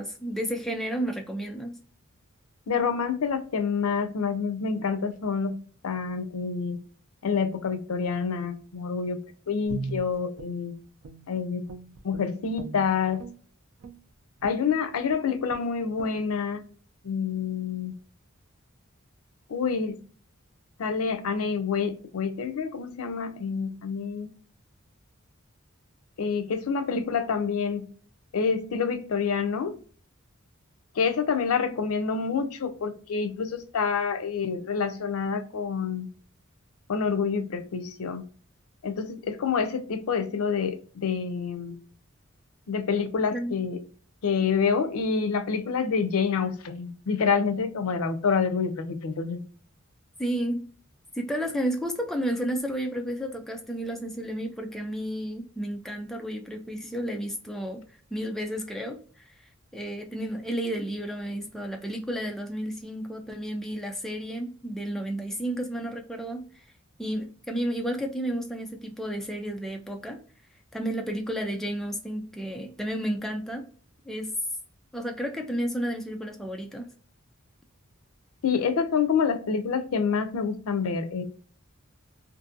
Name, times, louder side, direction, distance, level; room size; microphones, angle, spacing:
voice 1, 0.0-1.8 26.9-27.1 43.3-43.6 50.2-50.7 51.1-57.8 58.1-66.5 67.0-70.2 70.7-73.7 74.0-74.3 74.9-76.9, right 1 dB, ahead, 0.3 m, -32 dB
voice 2, 2.7-5.6 5.8-6.8 7.2-9.2 9.5-10.7 11.3-11.6 12.0-13.2 14.4-16.6 17.0-17.9 19.5-20.0 20.8-24.3 26.2-27.9 28.3-29.7 31.0-36.1 36.9-38.2 38.8-41.7 42.7-43.8 44.2-49.4 78.4-81.2, left 5 dB, 85° left, 0.5 m, -27 dB
Guitar, 9.7-11.4 11.7-13.4 13.8-14.0 14.4-14.7 15.1-15.2 15.5-15.7 16.0-16.2, right 4 dB, 85° right, 0.4 m, -39 dB
2.6 x 2.5 x 2.5 m
head